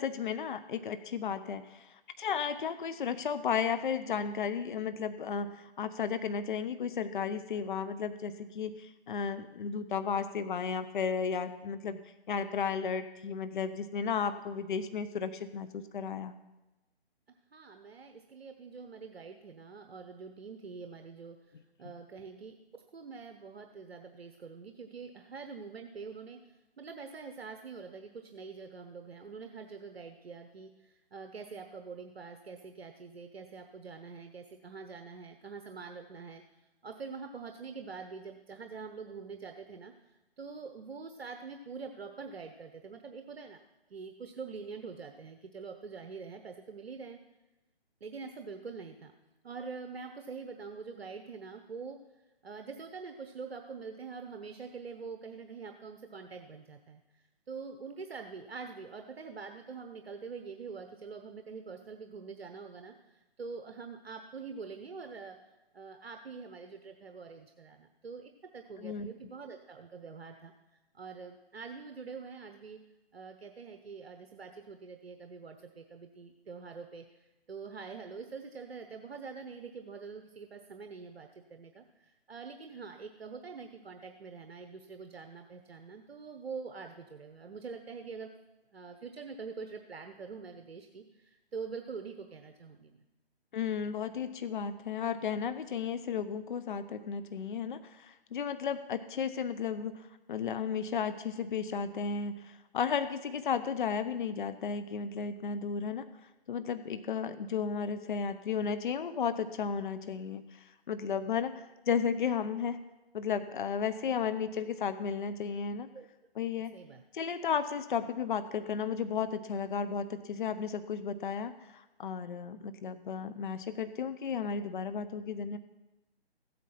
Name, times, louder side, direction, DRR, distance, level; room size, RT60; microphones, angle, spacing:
voice 1, 0.0-12.0 12.3-16.4 68.8-69.1 93.5-106.1 106.5-112.8 113.1-115.9 116.4-116.7 117.1-125.6, left 6 dB, 50° left, 11 dB, 0.7 m, -34 dB
voice 2, 17.3-22.6 22.9-36.4 36.8-43.6 43.9-47.2 48.0-49.1 49.4-52.0 52.4-65.4 65.7-70.5 70.9-72.8 73.1-88.3 88.7-93.0 115.9-116.1 116.7-117.0, right 5 dB, 65° right, 6 dB, 1.1 m, -45 dB
15.5 x 8.5 x 5.7 m, 1.0 s
figure-of-eight pair, 145°, 32 cm